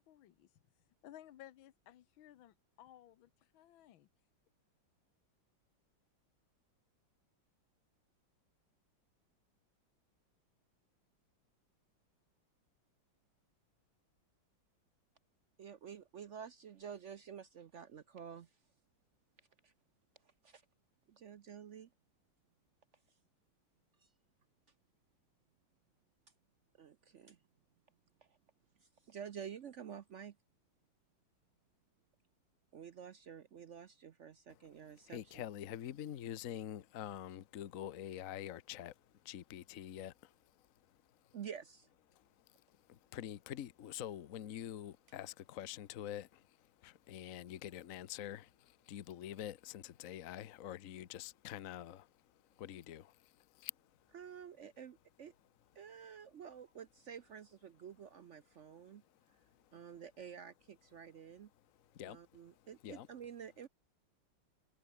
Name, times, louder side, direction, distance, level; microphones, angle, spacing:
voice 1, 0.1-0.6 1.0-4.1, left 12 dB, 80° left, 1.7 m, -58 dB
voice 2, 15.6-18.5 19.6-19.7 20.4-20.6 21.1-21.9 24.0-24.1 26.8-27.4 28.2-28.4 28.8-30.4 32.7-35.4 41.3-41.9 54.1-55.3 55.7-59.0 59.7-61.5 62.1-63.7, right 8 dB, 70° right, 0.7 m, -50 dB
voice 3, 35.1-38.9 39.2-40.3 42.1-42.2 42.9-52.1 52.6-53.7 61.9-62.2 62.8-63.1, left 11 dB, 55° left, 1.1 m, -46 dB
omnidirectional pair, 2.2 m